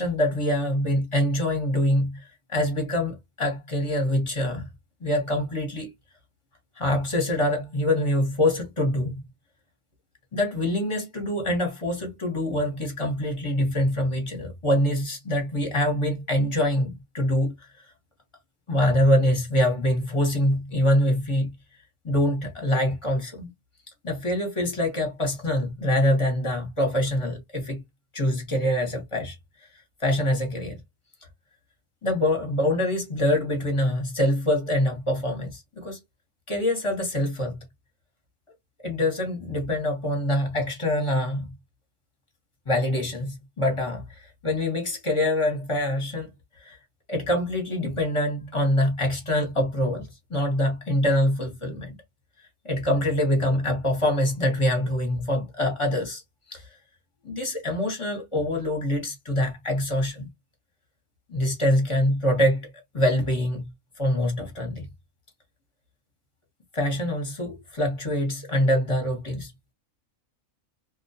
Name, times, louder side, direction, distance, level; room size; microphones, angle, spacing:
voice 1, 0.0-4.7 5.0-5.9 6.8-9.2 10.3-17.9 18.7-21.5 22.0-23.5 24.0-27.8 28.1-29.4 30.0-30.8 32.0-36.0 36.5-37.6 38.8-41.5 42.7-46.3 46.6-46.8 47.1-52.0 52.6-56.2 56.5-56.7 57.2-60.3 61.3-62.7 62.9-63.7 64.0-64.8 66.7-69.5, left 1 dB, 30° left, 0.8 m, -25 dB
2.2 x 2.2 x 2.6 m
omnidirectional pair, 1.4 m